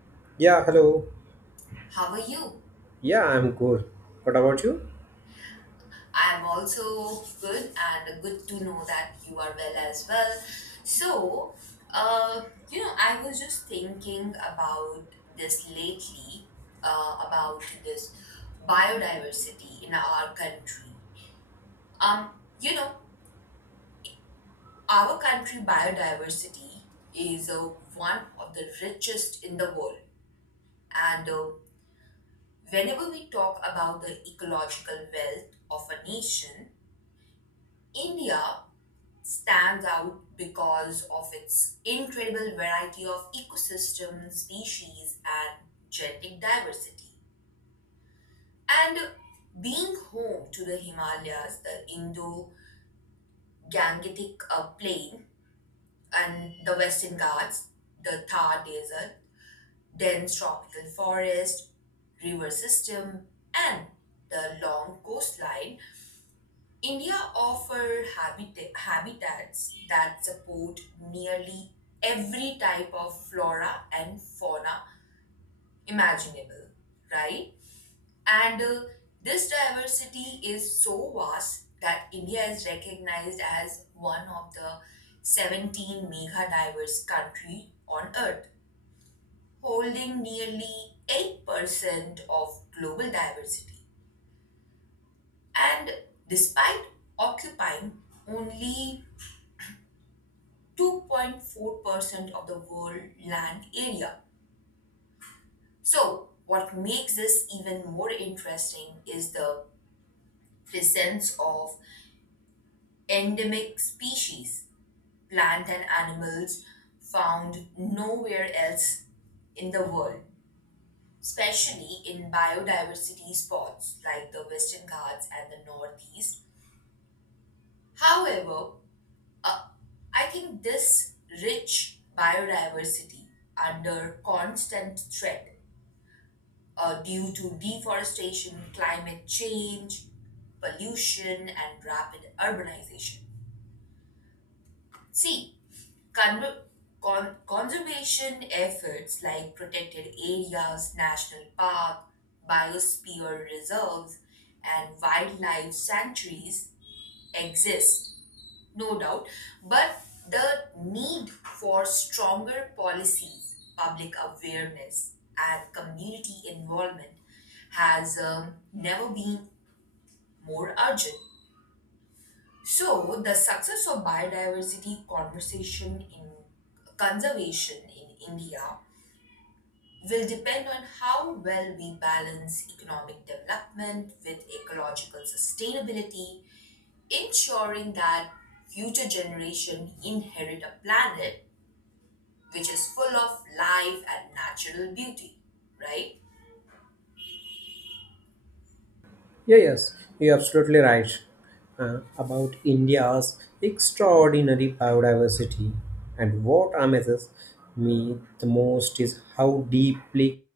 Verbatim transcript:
Yeah, hello. How are you? Yeah, I'm good. What about you? I'm also good and good to know that you are well as well. So, uh, you know, I was just thinking about this lately, uh, about this biodiversity in our country. Um, you know, our country biodiversity is uh, one of the richest in the world. And uh, whenever we talk about the ecological wealth of a nation, India stands out because of its incredible variety of ecosystems, species, and genetic diversity. And being home to the Himalayas, the Indo Gangetic uh, Plain, and the Western Ghats, the Thar Desert, dense tropical forest, river system, and the long coastline, India offers habita- habitats that support nearly every type of flora and fauna imaginable, right? And uh, this diversity is so vast that India is recognized as one of the seventeen mega diverse country on earth, holding nearly eight percent of global diversity. And despite occupying only two point four percent of the world land area. So, what makes this even more interesting is the presence of endemic species, plant and animals found nowhere else in the world, especially in biodiversity spots like the Western Ghats and the Northeast. However, uh, I think this rich biodiversity under constant threat uh, due to deforestation, climate change, pollution, and rapid urbanization. See, con- con- conservation efforts like protected areas, national park, biosphere reserves, and wildlife sanctuaries exist, no doubt, but the need for stronger policies, public awareness, and community involvement has um, never been more urgent. So, the success of biodiversity conversation in conservation in India will depend on how well we balance economic development with ecological sustainability, ensuring that future generation inherit a planet which is full of life and natural beauty, right? Yeah, yes, you're absolutely right uh, about India's extraordinary biodiversity. And what amazes me the most is how deeply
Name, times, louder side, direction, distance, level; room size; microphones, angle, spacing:
voice 1, 0.4-1.1 3.0-3.8 4.3-4.8 199.5-199.9 200.2-201.2 201.8-203.3 203.6-205.8 206.2-207.2 207.8-210.3, right 1 dB, 10° right, 0.4 m, -21 dB
voice 2, 1.9-2.6 5.3-5.6 5.9-15.0 15.4-16.4 16.8-21.3 22.0-22.3 22.6-23.0 24.9-26.8 27.1-30.0 30.9-31.6 32.6-35.4 35.7-36.7 37.9-38.6 39.5-45.6 45.9-46.9 48.7-52.7 53.6-55.2 56.1-57.6 58.0-59.1 59.4-59.6 59.9-61.6 62.2-63.2 63.5-63.9 64.3-66.1 66.8-71.7 72.0-75.0 75.9-76.7 77.1-77.5 78.3-79.0 79.2-88.5 89.6-93.6 95.5-96.9 97.2-99.7 100.8-104.2 105.2-105.4 105.8-109.6 110.7-112.1 113.1-114.6 115.3-116.7 117.1-119.0 119.6-120.2 121.2-126.3 128.0-128.8 129.4-129.7 130.1-133.3 133.6-135.5 136.8-140.1 140.6-143.8 145.1-145.8 146.1-146.6 147.0-152.0 152.4-154.1 154.6-165.0 165.4-169.4 170.4-171.3 172.5-176.4 177.0-178.8 179.9-186.7 187.1-191.4 192.4-195.3 195.8-196.1 196.4-196.8 197.2-198.1 202.0-202.6, left 1 dB, 85° left, 3.7 m, -29 dB
8.5 x 5.8 x 4.0 m
head